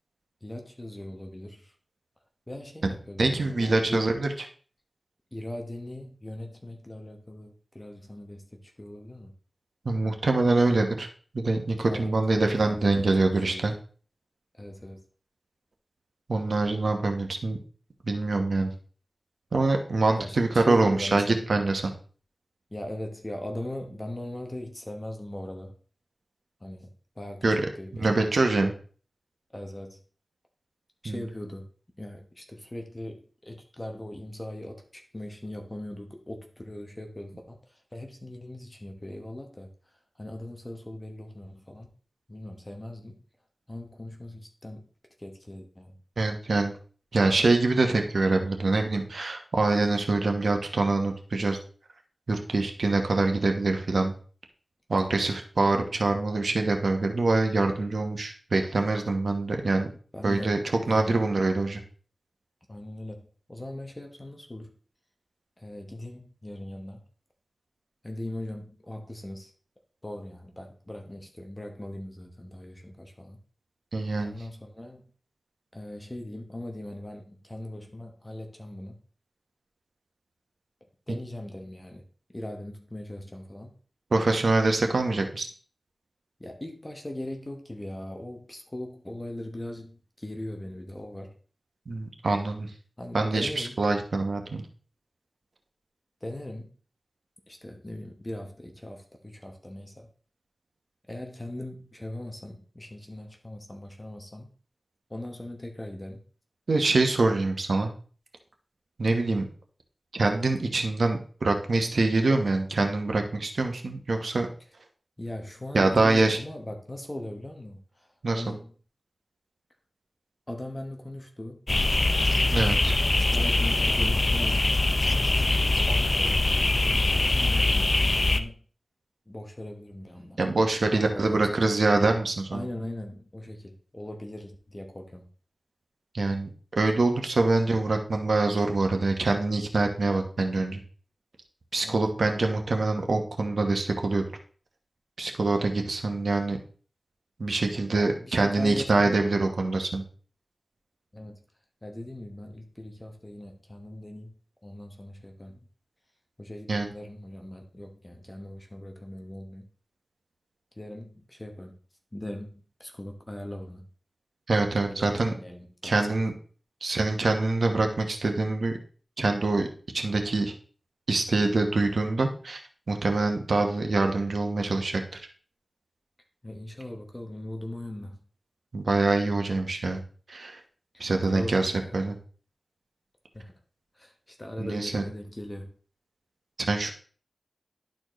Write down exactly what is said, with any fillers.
İlaç yazıyor olabilir. Veya şey mi yapıyor Ne gibi mesela? bir ilaç yazabilir ki? İradeni yönetmekle alakalı birazcık sana destek çıkıyor olabilir mi? Muhtemelen öyledir. Bir de nikotin Karnın bandıyla falan kararlılığı dengeliyordur işte. konusunda. Evet, evet. Onun harici ne yapabilirsin bilmiyorum yani. Ama Ya mantıklı bir karar şey olmuş ya. Git birazcık. bence sen. Ya evet, ya adamı ben normalde hiç sevmezdim bu arada. Hani bayağı Göre gıcıktı benim nöbetçi gözümde. hocayım. Evet, evet. Şey Hı. yapıyordu. Yani işte sürekli etütlerde o imzayı atıp çıkma işini yapamıyorduk. Oturtturuyordu, şey yapıyordu falan. Ya hepsini iyiliğimiz için yapıyor, eyvallah da. Hani adamın sağı solu belli olmuyordu falan. Bilmiyorum, sevmezdim. Ama bu konuşması cidden bir tık etkiledi yani. Evet yani yani şey gibi de tepki verebilirdi. Ne bileyim ailene söyleyeceğim gel tutanağını tutacağız. Yurt değişikliğine kadar gidebilir filan. Agresif bağırıp çağırmalı bir şey de yapabilirdi. Bayağı yardımcı olmuş. Beklemezdim ben de. Yani Ben de öyle çok nadir yani bunlar öyle hocam. aynen öyle. O zaman ben şey yapsam nasıl olur? Ee, gideyim yarın yanına. E diyeyim hocam, haklısınız. Doğru yani, ben bırakmak istiyorum. Bırakmalıyım zaten, daha yaşım kaç falan. Yani Ondan sonra e, şey diyeyim, ama diyeyim hani ben kendi başıma halledeceğim bunu. Deneyeceğim derim yani. İrademi tutmaya çalışacağım falan. profesyonel destek almayacak mısın? Ya ilk başta gerek yok gibi ya. O psikolog olayları birazcık geriyor beni, bir de o var. Hmm. Anladım. Ben Hani de hiç denerim, psikoloğa gitmedim hayatımda. denerim. İşte ne bileyim, bir hafta, iki hafta, üç hafta neyse. Eğer kendim şey yapamazsam, işin içinden çıkamazsam, başaramazsam ondan sonra tekrar giderim. Bir de şey sorayım sana. Ne bileyim kendin içinden bırakma isteği geliyor mu yani? Kendin bırakmak istiyor musun? Yoksa Ya şu an ya daha değil yaş ama bak nasıl oluyor biliyor musun? nasıl? Hani adam benimle konuştu. Evet. İşte hani atıyorum şunu kendimi boş verebilirim bir anda. Ya boş ver ileride Olabilir. bırakırız ya der misin sonra? Aynen, aynen, o şekil. Olabilir diye korkuyorum. Yani öyle olursa bence bırakman bayağı zor bu arada. Kendini ikna etmeye bak bence önce. Psikolog Aynen. bence muhtemelen o konuda destek oluyordur. Psikoloğa da gitsen yani bir Ya şekilde kendini psikoterapi ikna falan, edebilir o konuda seni. evet. Ya dediğim gibi ben ilk bir iki hafta yine kendim deneyeyim. Ondan sonra şey yaparım. Hocaya Yani giderim, derim hocam ben yok yani kendi başıma bırakamıyorum, olmuyor. Giderim bir şey yaparım. Derim psikolog ayarla bana. evet evet Ya da zaten biz deneyelim neyse. kendin senin kendini de bırakmak istediğini duy, kendi o içindeki isteği de duyduğunda muhtemelen daha da yardımcı olmaya çalışacaktır. Ya inşallah, bakalım, umudum o yönde. Bayağı iyi hocaymış ya. Bize de denk Sağ gelse hep böyle. İşte arada bir Neyse yerlere denk geliyor. sen şu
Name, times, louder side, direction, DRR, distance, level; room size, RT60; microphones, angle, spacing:
voice 1, 0.4-1.7 2.5-4.1 5.3-9.3 11.8-13.7 14.5-15.0 20.1-21.4 22.7-25.7 26.6-26.9 27.2-28.3 29.5-30.0 31.0-31.7 32.0-39.7 40.2-41.9 42.3-43.2 43.7-44.9 45.2-46.0 55.1-55.3 60.1-60.6 60.8-61.2 62.7-64.7 65.6-67.0 68.0-69.5 70.0-73.4 74.2-75.0 75.7-79.0 81.1-82.0 82.3-83.7 86.4-91.3 93.0-93.8 96.2-96.7 97.5-100.1 101.1-104.5 105.1-106.2 115.2-118.7 120.5-121.6 123.3-124.7 125.0-128.6 129.3-130.4 130.8-131.6 132.5-135.3 141.8-142.0 147.8-149.2 151.1-151.4 151.8-154.3 154.6-155.6 156.4-159.7 160.8-161.7 162.1-163.9 164.9-166.1 176.4-178.2 181.3-181.9 183.3-183.5 183.9-185.7, left 1 dB, 20° left, 3 dB, 1.1 m, -40 dB
voice 2, 3.2-4.3 9.8-11.1 11.3-13.7 16.3-17.6 18.0-18.7 19.5-21.9 27.4-27.5 27.9-28.7 31.0-31.2 46.2-46.7 47.1-51.6 52.3-54.1 54.9-59.9 60.2-60.6 60.9-61.8 73.9-74.4 81.1-81.2 84.1-85.5 91.9-92.7 93.1-94.6 106.7-107.9 109.0-109.5 110.1-114.5 115.7-116.4 118.2-118.5 122.5-123.0 130.4-132.7 136.1-140.8 141.7-144.2 145.2-146.6 147.4-150.0 156.7-156.9 164.5-165.3 165.8-166.3 166.8-168.8 169.2-169.7 169.9-170.5 171.1-172.6 172.9-175.0 178.7-180.0 180.3-180.6 181.0-182.1 184.6-185.0 186.7-186.9, right 3 dB, 90° right, 4 dB, 1.1 m, -25 dB
sound 1, 121.7-128.4, left 2 dB, 45° left, 0.5 m, -23 dB
11.5 x 4.3 x 3.1 m, 0.41 s
wide cardioid pair, 80°, 0 cm